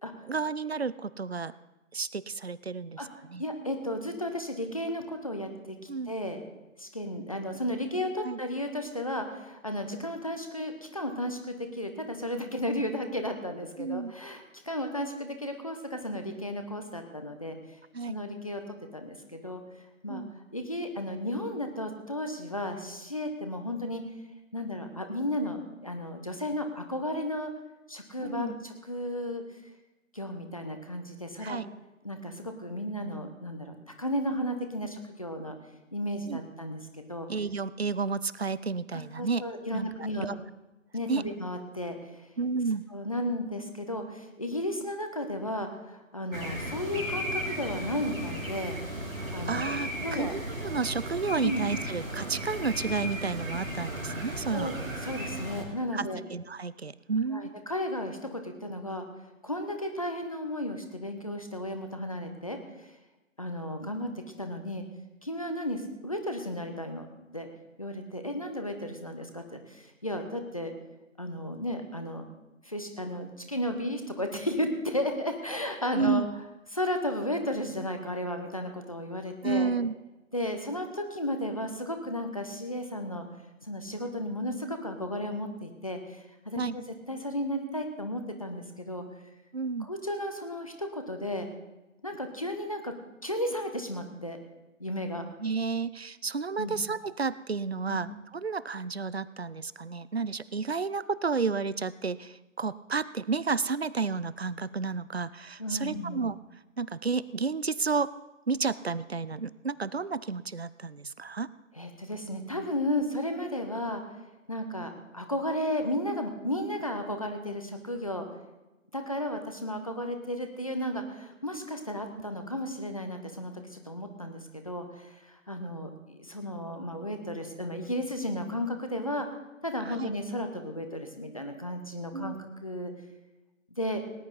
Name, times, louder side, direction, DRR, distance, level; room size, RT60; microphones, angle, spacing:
voice 1, 0.3-1.5 1.9-3.4 5.9-6.1 8.2-8.4 13.8-14.1 17.9-18.2 20.1-20.3 28.2-28.6 31.4-31.7 36.3-36.4 37.3-39.4 39.7-39.9 40.2-40.4 41.1-41.2 42.4-42.8 49.5-54.7 55.9-57.5 76.0-76.3 79.4-79.9 86.6-86.8 89.5-89.9 95.4-106.4 106.8-108.1 108.5-111.5 129.8-129.9 132.1-132.4, right 4 dB, 50° right, 18 dB, 0.5 m, -31 dB
voice 2, 3.4-5.8 6.1-6.4 6.8-17.6 18.1-18.6 18.9-19.6 20.0-20.2 20.5-24.0 24.5-27.5 27.9-29.4 30.1-31.6 32.0-35.5 35.9-36.8 37.1-37.3 38.9-40.3 40.9-42.2 42.9-48.8 49.3-49.8 50.0-50.3 51.4-51.6 54.5-54.7 55.0-56.2 57.3-59.0 59.4-62.9 63.4-64.1 64.4-64.8 65.2-67.1 67.3-67.5 67.8-70.7 71.2-72.2 72.6-76.2 76.7-79.7 80.3-83.2 83.6-86.8 87.1-89.0 89.8-91.5 92.0-92.9 93.2-94.4 94.8-95.3 96.6-96.8 97.9-98.0 105.6-106.3 111.8-114.0 114.5-118.2 118.9-129.3 129.6-132.4 132.6-132.9 133.8-134.0, left 1 dB, 25° left, 6 dB, 0.9 m, -34 dB
sound 1, 46.3-55.6, equal, 75° right, 3.7 m, -35 dB
18.5 x 11.0 x 4.0 m, 1.0 s
figure-of-eight pair, 160°, 40 cm